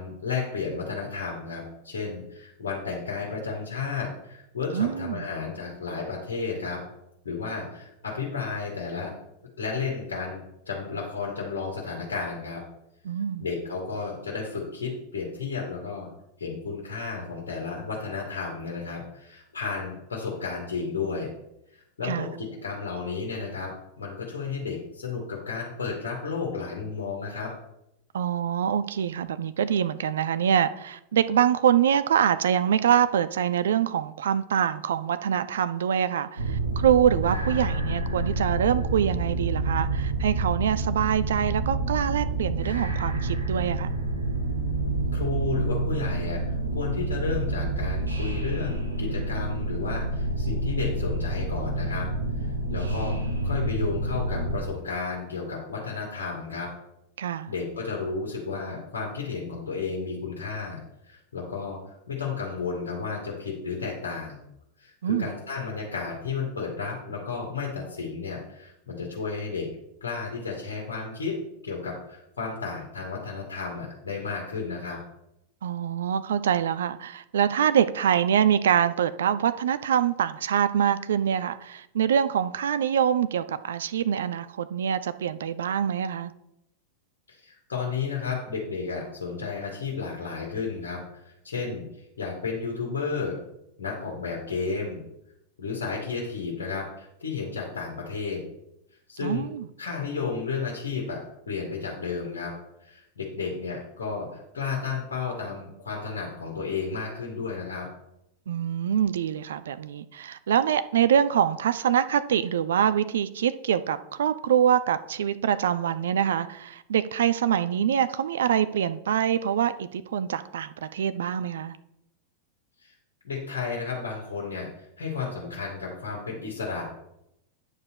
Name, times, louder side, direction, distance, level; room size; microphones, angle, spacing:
voice 1, 0.0-6.8 7.2-9.1 9.6-12.6 13.4-16.1 16.4-21.3 21.7-27.5 45.1-52.1 52.4-56.7 57.5-60.8 61.1-61.8 62.1-64.4 64.8-69.7 70.0-75.0 87.3-93.4 93.8-95.0 95.6-98.4 99.1-99.5 99.8-102.5 102.8-107.9 122.8-122.9 123.2-124.7 125.0-126.8, left 5 dB, 65° left, 2.3 m, -33 dB
voice 2, 4.7-5.3 13.0-13.4 22.0-22.3 28.1-43.9 57.2-57.5 65.0-65.3 75.6-86.3 99.2-99.7 108.5-121.8, right 9 dB, 60° right, 0.5 m, -25 dB
sound 1, 36.4-54.6, right 2 dB, 80° right, 1.6 m, -28 dB
9.4 x 5.3 x 6.0 m
figure-of-eight pair, 90°, 0 cm